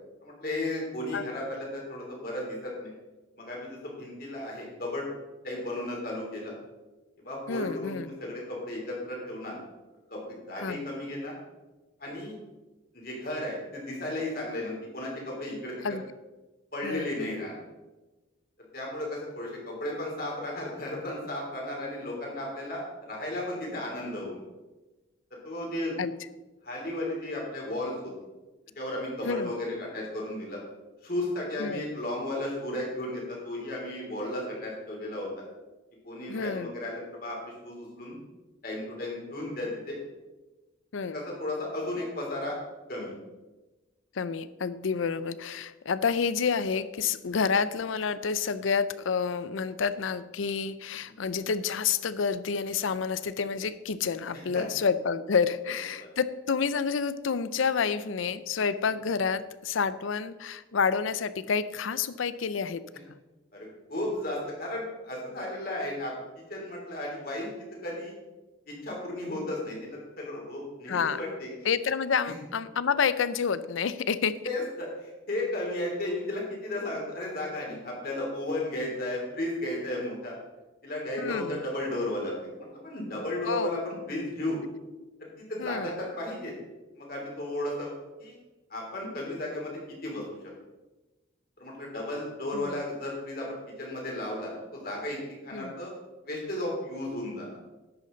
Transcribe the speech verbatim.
म्हटलं हे कोणी अग घरात आलं तर थोडंसं बरं दिसत नाही. मग आम्ही जसं भिंतीला आहे कबड टाईप बनवणं चालू केलं, की बा फ्लोर हं, वरून हं. तुम्ही सगळे कपडे एकत्र ठेवणार, कपडे हां. जागाही कमी घेणार आणि जे घर आहे ते दिसायलाही चांगलं येणार, की कोणाचे कपडे इकडे तिकडे अगदी. पडलेले हं. नाही राहणार. तर त्यामुळे कसं थोडेसे कपडे पण साफ राहणार, घर पण साफ राहणार आणि लोकांना आपल्याला राहायला पण तिथे आनंद होईल. तर तो जे अच्छा. खालीवाले जे आपले वॉल्स होते, त्याच्यावर आम्ही कबड हं. वगैरे अटॅच करून दिलं. शूजसाठी आम्ही हं. एक लाँगवाला शू रॅक घेऊन घेतला. तोही आम्ही वॉललाच अटॅच ठेवलेला होता, की कोणी बाहेरून हं. वगैरे आलं तर बा आपले शूज उचलून टाईम टू टाईम ठेवून द्या तिथे. तर हं. कसं थोडासा अजून एक पसारा कमी. कमी. अगदी बरोबर. आता हे जे आहे, की स घरातलं मला वाटतं सगळ्यात अ, म्हणतात ना, की अ, जिथे जास्त गर्दी आणि सामान असते ते म्हणजे किचन, आपलं स्वयंपाकघर. तर तुम्ही सांगू शकता तुमच्या वाईफने स्वयंपाकघरात साठवण वाढवण्यासाठी काही खास उपाय केले आहेत का? अरे खूप जास्त. कारण असं झालेलं आहे ना, आपण किचन म्हटलं आणि वाईफची तर कधी इच्छा पूर्ण होतच नाही. तिला तर सगळं रोज नेहमीच हां. वाटते, की ते तर म्हणजे आम आम आम्हा बायकांची होत नाही. तेच तर. हे कमी आहे, ते मी तिला कितीदा सांगतो, "अरे जागा नाही. आपल्याला ओव्हन घ्यायचा आहे, फ्रिज घ्यायचा आहे मोठा." तिला घ्यायचा होता हं. Double डोअरवाला fridge. म्हटलं, "पण डबल हो. डोअरवाला आपण फ्रिज घेऊ, तर तिथे जागा हं. तर पाहिजेच." मग आम्ही थोडंसं, की आपण कमी जागेमध्ये किती बसू शकतो. तर म्हटलं डबल हं. डोअरवाला जर फ्रिज आपण किचनमध्ये लावला, तर तो जागा इतकी खाणार, हं. तर वेस्टेज ऑफ यूज होऊन जाणार.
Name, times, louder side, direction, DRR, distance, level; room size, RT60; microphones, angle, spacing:
voice 1, 0.2-2.9 3.4-5.0 5.4-6.5 7.2-9.5 10.1-11.3 12.0-12.3 12.9-15.9 16.7-17.6 18.7-24.4 25.4-26.0 26.6-27.9 28.7-30.6 31.0-35.3 36.0-38.2 38.6-40.0 41.1-42.6 42.9-43.1 51.0-51.3 54.5-54.6 56.0-56.1 63.5-66.1 66.5-68.1 68.7-71.5 74.4-80.4 80.8-82.3 82.6-84.6 85.2-86.5 86.9-87.9 88.2-88.3 88.7-90.2 91.6-95.2 95.4-95.9 96.2-97.6, left 1 dB, 50° left, -2 dB, 3.4 m, -34 dB
voice 2, 7.5-8.1 10.6-10.8 15.8-16.0 16.8-17.1 26.0-26.1 29.2-29.5 31.6-31.8 36.3-36.7 40.9-41.2 44.1-62.8 70.9-71.2 71.6-74.3 81.2-81.6 83.5-83.8 85.6-86.0 92.5-92.8 95.5-95.7, left 6 dB, 80° left, 15 dB, 0.5 m, -29 dB
11.0 x 8.4 x 3.9 m, 1.1 s
head